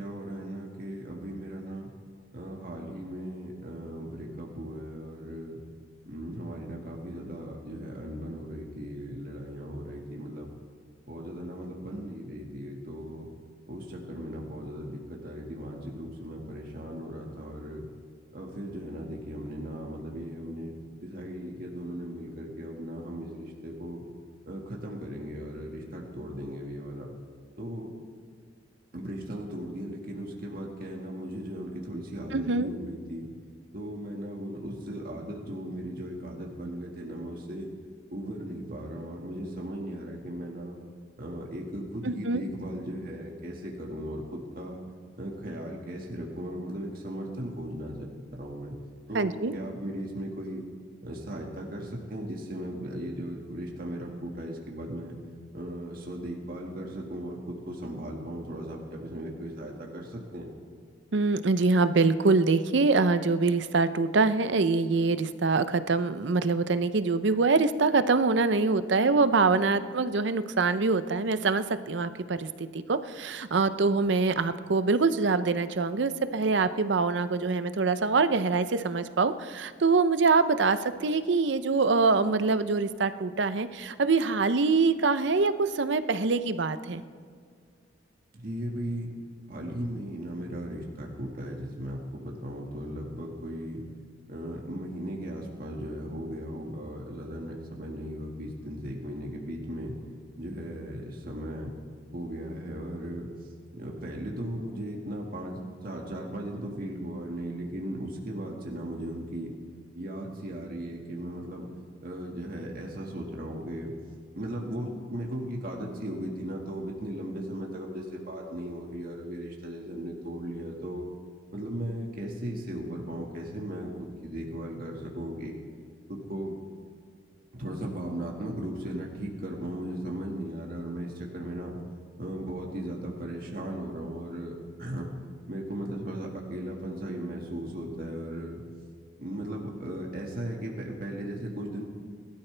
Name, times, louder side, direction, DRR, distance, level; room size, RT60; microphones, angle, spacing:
voice 1, 0.0-1.9 2.3-5.6 6.1-10.5 11.1-13.3 13.7-17.9 18.3-20.7 21.0-24.0 24.5-27.1 27.6-27.9 28.9-33.3 33.7-37.7 38.1-40.8 41.2-44.8 45.2-48.8 49.1-50.6 51.0-55.2 55.5-60.5 88.3-89.1 89.5-93.8 94.3-100.0 100.4-101.7 102.1-103.3 103.7-109.5 109.9-111.7 112.0-113.9 114.3-121.1 121.5-125.5 126.1-126.6 127.5-131.8 132.2-134.5 134.8-135.1 135.5-138.6 139.2-141.9, right 1 dB, 50° right, -1 dB, 1.8 m, -37 dB
voice 2, 32.3-32.7 42.0-42.4 49.1-49.5 61.1-87.0, right 4 dB, 70° right, 12 dB, 0.6 m, -24 dB
20.5 x 13.0 x 3.4 m, 2.1 s
head